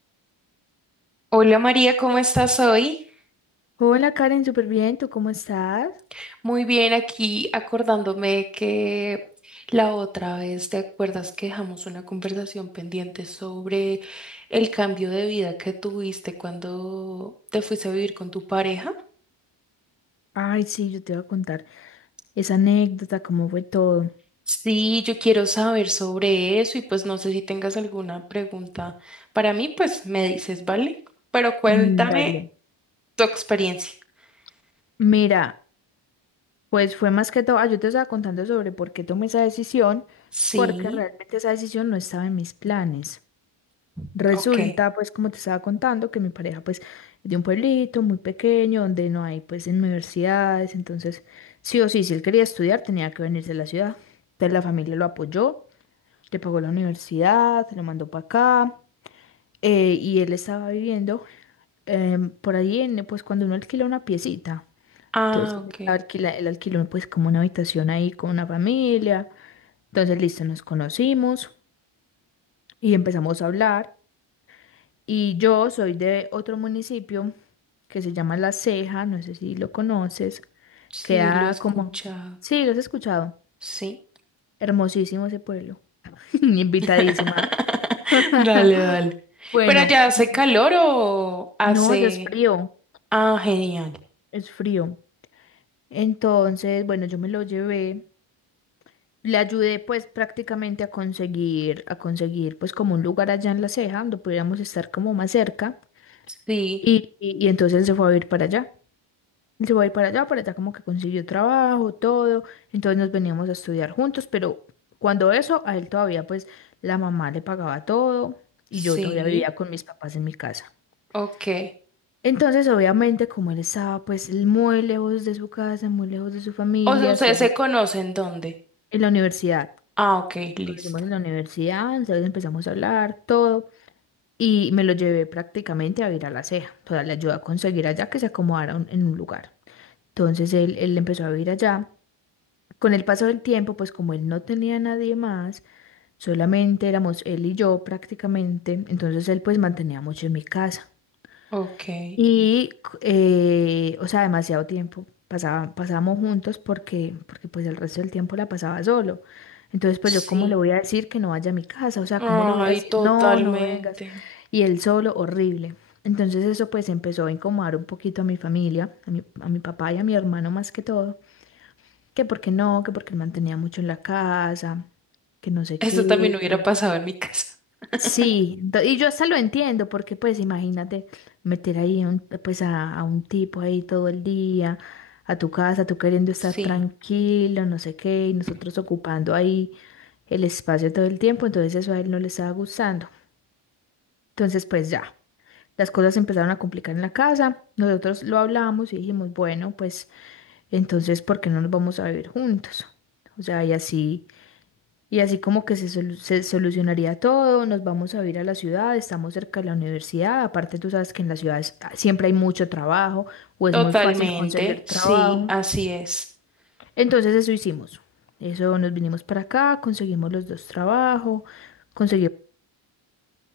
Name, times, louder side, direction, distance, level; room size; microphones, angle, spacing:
voice 1, 1.3-3.0 6.1-9.2 9.4-18.9 24.5-30.9 31.3-32.3 33.2-33.9 40.4-41.0 44.0-44.1 44.3-44.7 65.1-65.9 80.9-82.4 83.6-84.0 87.7-87.8 88.0-89.1 89.4-92.3 93.1-93.9 106.5-106.8 118.7-119.4 121.1-121.7 126.9-128.5 130.0-130.9 151.5-152.2 160.1-160.5 162.2-164.2 175.8-177.4 186.6-186.8 213.7-216.2, equal, ahead, 1.8 m, -23 dB
voice 2, 3.8-5.9 20.4-22.0 22.4-24.1 31.7-32.4 35.0-35.5 36.7-40.0 40.6-43.2 44.1-54.0 54.4-55.6 56.3-58.8 59.6-61.4 61.9-64.6 65.3-69.5 69.9-71.5 72.8-73.9 75.1-77.3 77.9-80.4 81.0-82.0 82.4-83.3 84.6-85.8 86.0-87.5 88.1-89.0 89.5-89.9 91.6-92.7 94.3-95.0 95.9-98.0 99.2-105.8 106.8-108.7 109.6-114.6 115.0-118.3 118.7-120.7 122.2-127.5 128.9-129.7 130.8-133.6 134.4-139.4 139.8-139.9 140.2-141.9 142.8-145.5 146.2-150.8 152.2-155.0 155.3-165.8 166.0-171.1 172.2-174.9 175.4-176.6 178.0-190.1 190.3-193.1 194.4-195.1 195.8-200.4 200.7-202.9 203.4-204.2 205.1-215.5 217.0-217.9 218.4-222.3, left 9 dB, 30° left, 0.5 m, -23 dB
14.0 x 13.0 x 2.9 m
cardioid pair, 135°, 50 cm